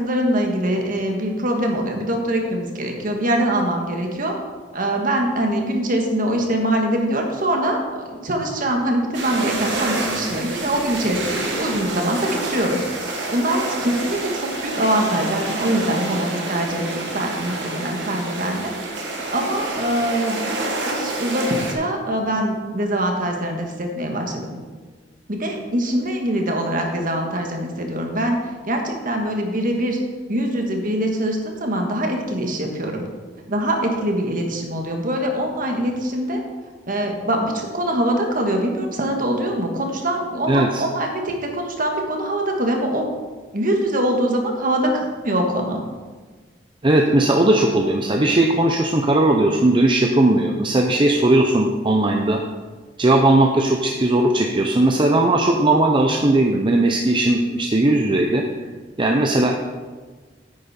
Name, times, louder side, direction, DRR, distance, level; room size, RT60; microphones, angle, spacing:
voice 1, 0.0-4.3 4.7-12.8 13.3-18.7 19.2-24.6 25.3-28.4 28.6-30.0 30.3-33.0 33.5-36.4 36.9-43.1 43.5-45.8, right 1 dB, 50° right, 2 dB, 1.6 m, -23 dB
sound 1, 9.1-21.7, right 2 dB, 80° right, 1.6 m, -28 dB
voice 2, 40.5-40.8 46.8-52.4 53.0-58.4 59.0-59.5, right 2 dB, 30° right, 2 dB, 0.6 m, -18 dB
9.6 x 8.9 x 4.3 m, 1.4 s
head